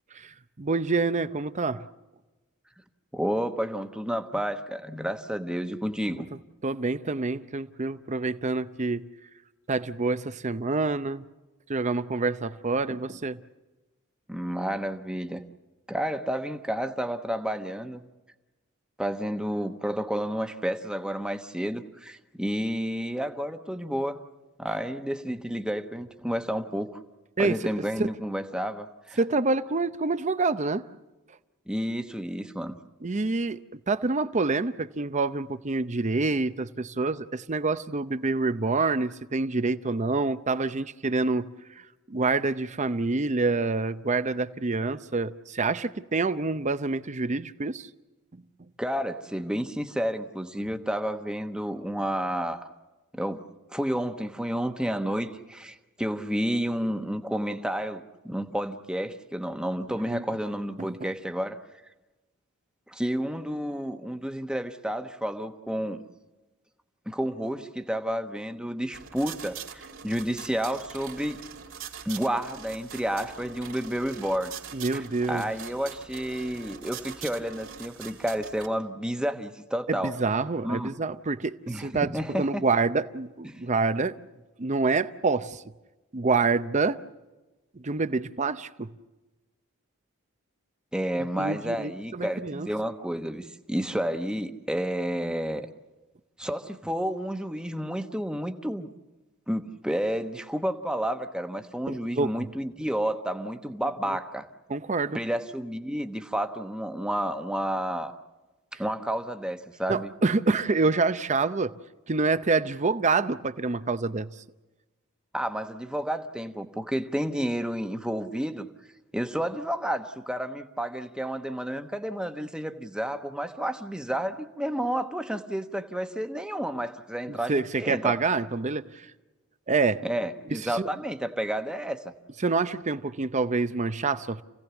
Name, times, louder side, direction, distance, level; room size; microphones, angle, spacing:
voice 1, 0.1-1.8 6.6-9.1 9.7-11.3 11.7-13.4 27.4-27.6 28.0-28.1 29.2-30.9 33.0-41.5 42.1-47.9 60.1-60.2 60.8-60.9 74.7-75.4 79.9-84.2 84.6-85.6 86.1-87.0 87.8-88.9 91.4-92.7 101.9-102.5 104.1-104.2 104.7-105.2 109.9-111.7 112.1-114.3 127.3-129.1 129.7-130.0 130.5-130.9 132.4-134.4, right 3 dB, 35° right, 0.7 m, -27 dB
voice 2, 3.1-6.3 14.3-15.4 15.9-18.0 19.0-24.2 24.6-26.9 27.4-29.2 31.7-32.8 48.8-52.7 53.1-61.6 62.9-66.0 67.1-71.4 72.0-74.5 74.9-80.1 80.6-80.9 81.7-82.6 83.4-83.6 90.9-95.7 96.4-98.9 99.5-104.5 105.1-108.1 108.7-110.1 115.3-118.7 119.1-128.2 130.0-132.1, equal, 5° right, 1.1 m, -31 dB
slide printer, 68.9-78.7, right 7 dB, 60° right, 2.6 m, -43 dB
28.5 x 17.0 x 7.1 m
head